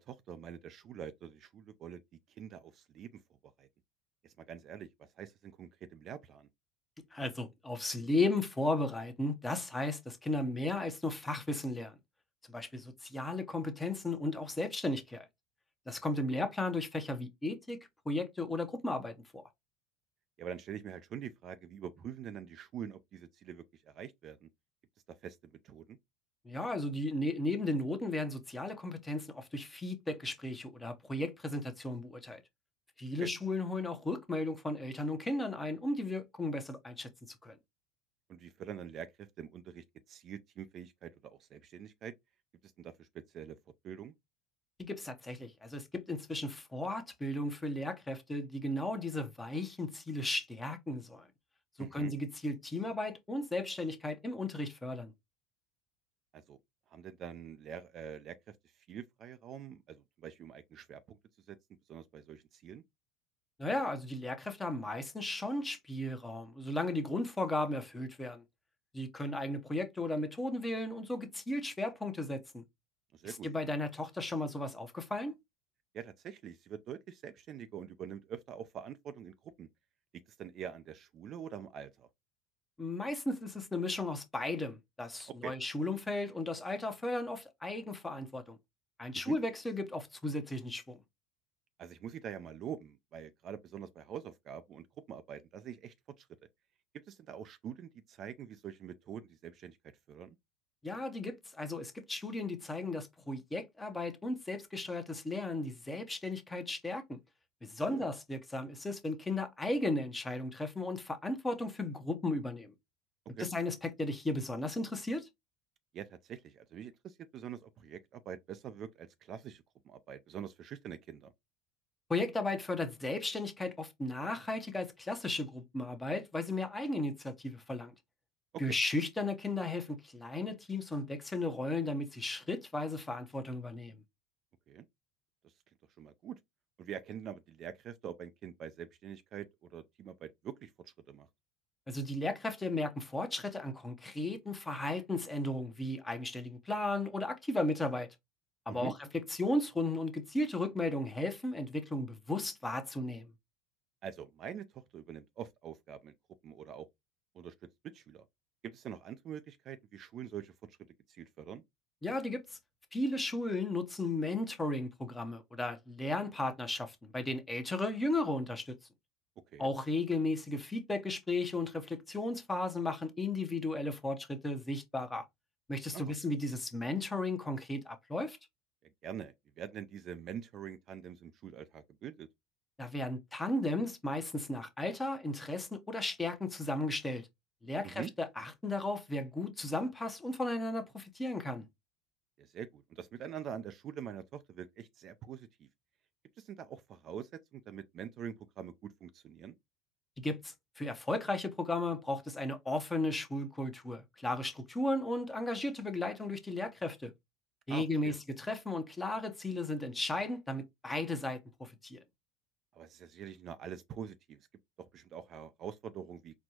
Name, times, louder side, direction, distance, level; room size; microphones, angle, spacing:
voice 1, 0.0-2.0 2.3-3.1 3.6-3.7 4.2-6.5 20.4-24.5 25.2-26.0 33.2-33.3 38.3-42.1 42.6-43.6 43.8-44.1 51.8-52.1 56.3-56.6 56.9-58.4 58.9-61.2 61.5-61.6 61.9-62.8 73.1-73.5 75.9-79.7 80.1-82.1 85.4-85.5 89.3-89.4 91.8-96.3 97.1-99.8 100.1-100.4 107.9-108.1 113.4-113.5 115.9-121.3 134.7-134.9 136.0-136.4 136.8-141.3 148.7-148.9 154.0-156.1 156.4-156.9 157.3-157.5 157.8-158.2 158.6-160.8 161.1-161.6 169.5-169.7 175.9-176.2 178.8-182.3 187.8-188.1 192.4-195.7 196.4-199.5 207.7-208.2 212.7-214.4 214.8-216.4, right 8 dB, 45° right, 0.4 m, -45 dB
voice 2, 7.1-11.9 12.5-15.3 15.9-19.4 26.4-32.4 33.0-37.1 37.4-37.6 44.8-51.3 51.8-55.1 63.6-68.4 68.9-72.6 73.2-75.4 82.8-88.6 89.0-91.0 100.8-107.2 107.6-112.7 113.4-115.3 122.1-127.9 128.6-134.0 141.9-148.1 148.7-153.2 162.0-162.6 162.9-168.7 169.6-175.2 175.7-178.4 182.8-187.3 187.6-191.7 200.2-207.1 207.7-212.0, left 2 dB, 15° left, 0.8 m, -35 dB
4.3 x 2.2 x 2.9 m
hypercardioid pair, 85°, 0 cm